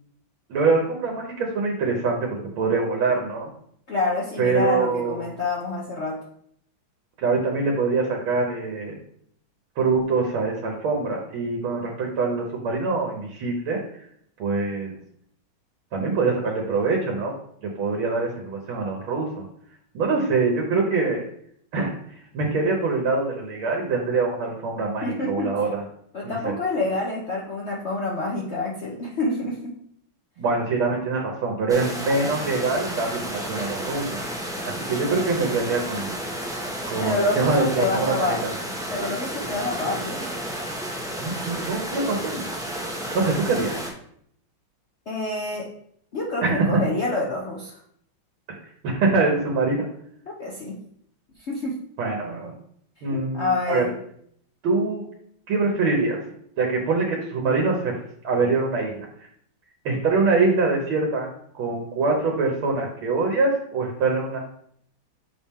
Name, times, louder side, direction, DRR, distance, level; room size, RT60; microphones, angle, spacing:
voice 1, 0.5-3.5 4.4-5.3 7.2-9.0 9.8-13.8 14.4-15.0 15.9-17.3 17.6-19.4 19.9-21.3 21.7-21.9 22.3-25.8 26.2-26.5 30.4-34.2 34.7-36.2 36.9-38.5 41.2-42.8 43.1-43.8 46.4-46.8 48.8-49.9 52.0-52.5 53.0-53.9 54.6-55.1 55.5-56.2 56.6-58.0 58.2-59.1 59.9-61.3 61.5-64.4, right 3 dB, 85° right, 0 dB, 1.8 m, -24 dB
voice 2, 3.9-6.2 25.0-25.5 26.1-29.7 37.0-38.4 38.9-40.3 45.1-45.7 46.1-47.8 50.3-50.8 51.5-51.8 53.1-53.9, left 2 dB, 60° left, -3 dB, 0.7 m, -27 dB
sound 1, 31.7-43.9, right 1 dB, 5° right, 0.3 m, -32 dB
6.6 x 3.6 x 4.2 m, 0.66 s
omnidirectional pair, 2.2 m